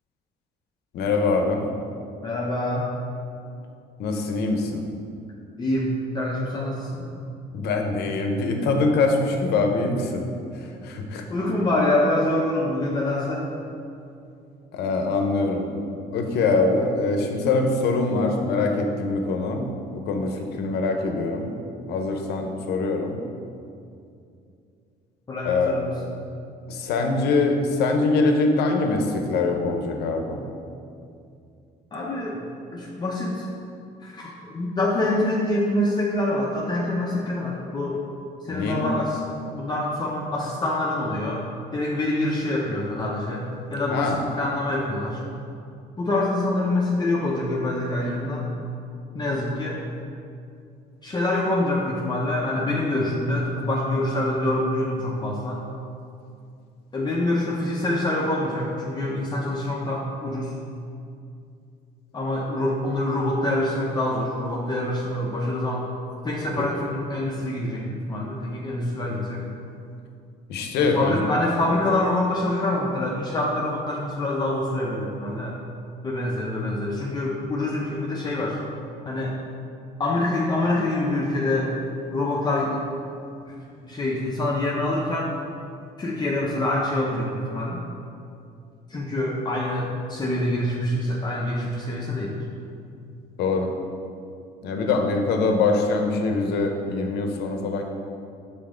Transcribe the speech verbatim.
Merhaba abi. Merhaba. Nasılsın, iyi misin? İyiyim. Kardeşim sen nasılsın? Ben de iyiyim. Bir tadın kaçmış gibi abi, iyi misin? Uykum var ya. Biraz yorgunum bugün nedense. Ee, anlıyorum. Okey abi. Ee, şimdi sana bir sorum var. Merak ettiğim bir konu. Bu konuda fikrini merak ediyorum. Hazırsan soruyorum. Buna Ee, hazırım. sence sence gelecekte hangi meslekler yok olacak abi? Abi şu basit data entry diye bir meslekler var. Data entry meslekleri var. Bu senin Neyin normal abi? as bunlar sonra asistanların oluyor. Direkt veri girişi yapıyor sadece. Ya da basit Ha, planlama yapıyorlar. Bu tarz insanların meslekleri yok olacak yapay zeka yüzünden. Ne yazık ki. Şeyler yok olmayacak büyük ihtimalle. Hani benim görüşümde, tıpkı başka görüşlerde gör- duydum çok fazla. E, Benim görüşümde fiziksel işler yok olmayacak. Çünkü insan çalıştırmaktan ucuz. Ama ro- onları robotla yerleştirmek daha zor. Robotla yerleştirme başarılı zaman tek seferde tüm endüstri gidecek büyük ihtimalle. Tek endüstriler gidecek. işte Fabrik, hani fabrikalar robotlaşabilir ama mesela inşaatlar robotlaşması biraz daha uzun sürebilir büyük ihtimalle. Ve benzeri ve benzeri. Çünkü ucuz ülke bir de şey var. Hani Amerika Amerika gibi bir ülkede robotlar şey insanın yerini alırken Türkiye'de mesela aynı şey olmayacak büyük ihtimalle. Çünkü aynı seviyede gelişmişlikse, aynı gelişmişlik seviyesi değildir. doğru. Ya bir de Amerika'da başlayan bir şey bize yirmi yıl sonra falan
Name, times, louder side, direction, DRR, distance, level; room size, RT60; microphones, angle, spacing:
voice 1, 0.9-1.6 4.0-4.8 7.5-11.2 14.7-15.7 16.1-21.5 21.9-23.2 25.4-25.7 26.7-30.4 38.5-38.8 43.9-44.2 70.5-71.2 93.4-93.7 94.6-97.8, left 3 dB, 75° left, 4 dB, 0.8 m, -23 dB
voice 2, 2.2-2.9 5.6-7.1 11.3-13.5 25.3-25.9 31.9-32.4 32.7-33.5 34.0-38.0 38.4-39.2 39.5-41.5 41.7-45.2 46.0-48.5 49.1-49.8 51.0-55.6 56.9-60.5 62.1-65.9 66.2-69.4 70.8-75.6 76.0-78.6 79.1-79.4 80.0-81.8 82.1-82.8 83.4-85.3 86.0-87.8 88.9-92.4, left 1 dB, 25° left, -4 dB, 0.7 m, -25 dB
5.9 x 4.1 x 5.0 m, 2.5 s
cardioid pair, 110°, 17 cm